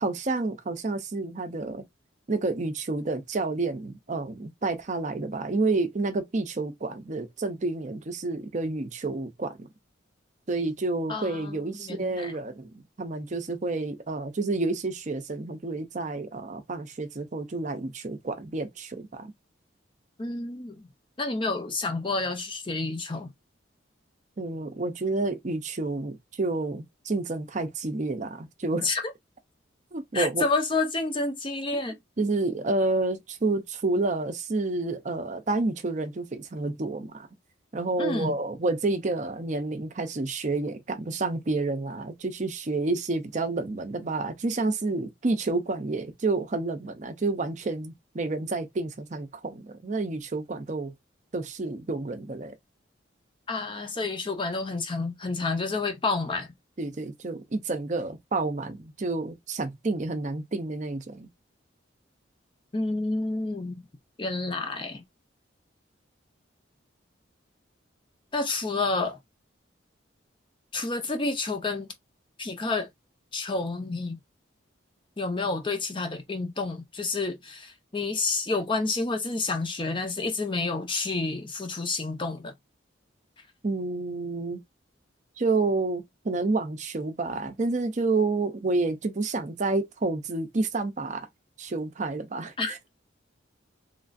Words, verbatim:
好像好像是他的那个羽球的教练，嗯，带他来的吧？因为那个壁球馆的正对面就是一个羽球馆嘛，所以就会啊，有一些原来人，他们就是会呃，就是有一些学生，他就会在呃放学之后就来羽球馆练球吧。嗯，那你没有想过要去学羽球？嗯，我觉得羽球就竞争太激烈啦，就我我怎么说竞争激烈？就是呃，除除了是呃打羽球人就非常的多嘛，然后嗯我我这个年龄开始学也赶不上别人啦，就去学一些比较冷门的吧，就像是壁球馆也就很冷门啊，就完全没人在订，常常空的，那羽球馆都都是有人的嘞。啊，所以羽球馆都很长很长，就是会爆满。对对，就一整个爆满，就想订也很难订的那一种。嗯，原来。那除了除了自闭球跟匹克球，你有没有对其他的运动，就是你喜有关心或者是想学，但是一直没有去付出行动的？嗯，就可能网球吧，但是就我也就不想再投资第三把球拍了吧。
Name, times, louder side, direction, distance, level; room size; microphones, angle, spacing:
voice 1, 0.0-1.9 2.3-9.7 10.5-19.3 24.4-28.9 29.9-30.4 32.2-37.3 37.7-50.9 51.3-52.6 56.8-61.3 83.6-84.6 85.4-91.3 91.6-92.9, right 3 dB, 40° right, 0.5 m, -29 dB
voice 2, 11.1-12.3 20.2-20.9 21.2-23.3 28.8-29.1 30.1-31.9 38.0-38.4 53.5-56.5 62.7-63.9 64.2-65.0 68.3-69.2 70.7-71.9 72.4-72.9 73.3-74.2 75.2-82.5 92.6-92.9, left 3 dB, 25° left, 0.6 m, -29 dB
3.1 x 2.4 x 2.5 m
head